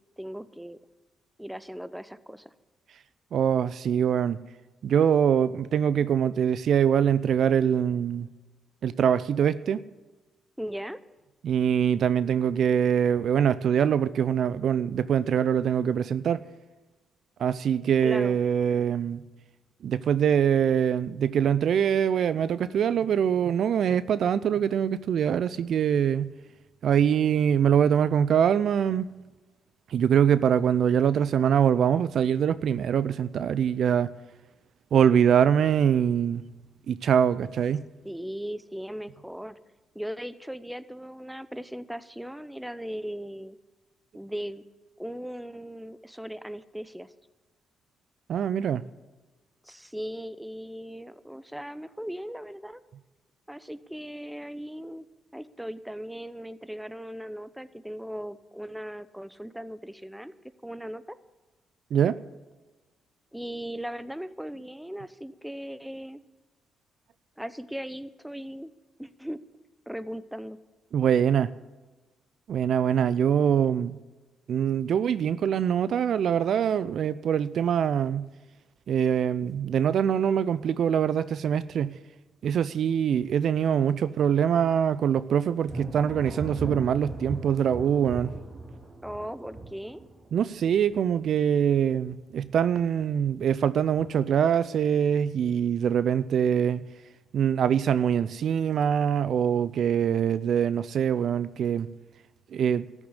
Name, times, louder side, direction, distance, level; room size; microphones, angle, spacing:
voice 1, 0.2-0.8 1.4-2.5 10.6-11.0 18.0-18.4 38.0-39.6 39.9-43.6 44.1-44.6 45.0-47.1 49.6-52.8 53.5-55.1 55.3-60.3 60.6-61.2 63.3-66.2 67.4-68.7 69.0-69.4 69.9-70.6 89.0-90.0, equal, 5° right, 0.8 m, -38 dB
voice 2, 3.3-4.4 4.8-8.3 8.8-9.8 11.4-16.4 17.4-19.2 19.8-26.3 26.8-29.1 29.9-34.1 34.9-36.4 36.9-37.8 48.3-48.8 61.9-62.2 70.9-71.5 72.5-74.0 74.5-78.3 78.9-81.9 82.4-88.3 90.3-96.8 97.3-101.9 102.5-102.9, right 8 dB, 65° right, 0.4 m, -24 dB
Thunder, 85.7-92.1 92.5-93.0 93.5-94.3, right 2 dB, 40° right, 2.8 m, -39 dB
13.5 x 7.2 x 9.8 m
supercardioid pair, 55°, 0 cm